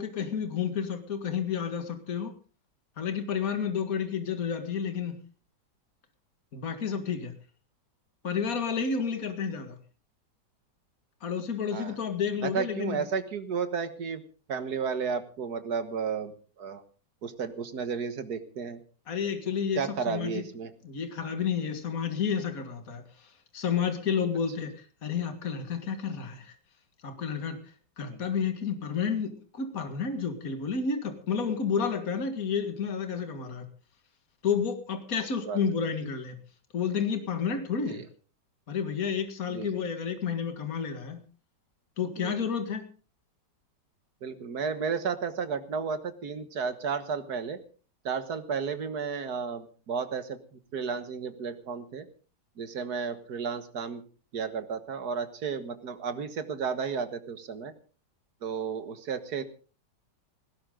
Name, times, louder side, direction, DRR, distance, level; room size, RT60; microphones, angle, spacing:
voice 1, 0.0-2.3 3.0-5.2 6.5-7.3 8.2-9.8 11.2-13.1 19.1-20.4 20.8-26.5 27.0-27.6 28.0-33.7 34.4-36.4 36.7-38.0 38.7-41.2 42.0-42.9, left 6 dB, 55° left, 7 dB, 2.3 m, -31 dB
voice 2, 12.4-14.2 14.5-16.8 17.2-18.8 19.8-20.7 28.1-28.2 35.4-35.6 37.9-38.1 39.5-39.8 42.2-42.5 44.2-47.6 48.0-52.1 52.6-54.0 54.3-57.7 58.4-59.4, right 6 dB, 65° right, 10 dB, 2.0 m, -33 dB
18.5 x 16.5 x 3.8 m, 0.36 s
omnidirectional pair, 1.8 m